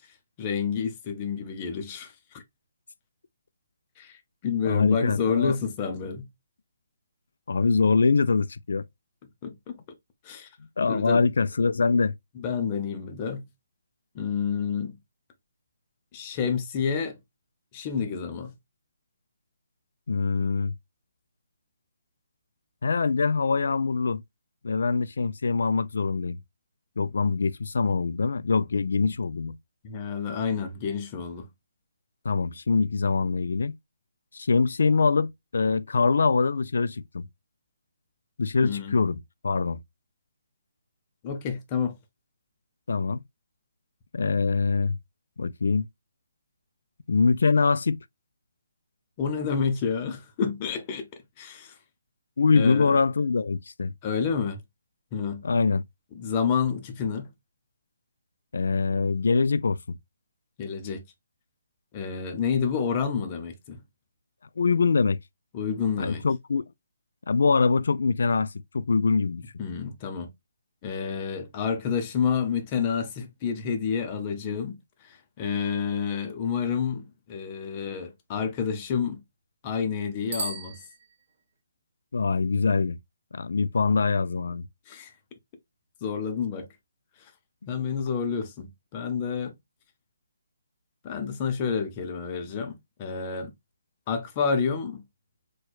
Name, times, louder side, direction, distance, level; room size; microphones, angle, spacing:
voice 1, 0.4-2.4 4.0-4.2 4.4-6.3 9.4-9.8 10.2-10.5 10.9-11.2 12.4-13.4 14.1-14.9 16.1-17.2 17.7-18.5 29.8-31.5 38.6-39.0 41.2-42.0 49.2-51.1 51.4-51.7 52.5-53.0 54.0-54.6 55.1-55.4 56.1-57.3 60.6-61.0 61.9-63.8 65.5-66.2 69.6-70.3 70.8-74.8 75.0-79.2 79.6-80.8 84.9-85.1 86.0-86.7 87.7-88.7 88.9-89.6 91.0-93.5 94.1-95.0, left 6 dB, 20° left, 0.6 m, -29 dB
voice 2, 4.6-5.6 7.5-8.8 10.8-12.1 20.1-20.7 22.8-24.2 24.6-26.4 27.0-29.6 32.2-33.8 34.3-37.3 38.4-39.2 39.4-39.8 42.9-43.2 44.1-45.0 45.4-45.9 47.1-48.0 52.4-53.9 55.4-55.8 58.5-60.0 64.6-65.2 66.0-66.6 67.3-69.4 82.1-83.0 83.3-84.7, left 4 dB, 65° left, 0.3 m, -24 dB
Bicycle bell, 80.3-81.6, right 1 dB, 45° right, 1.1 m, -36 dB
4.4 x 2.2 x 2.2 m
hypercardioid pair, 175°, 0 cm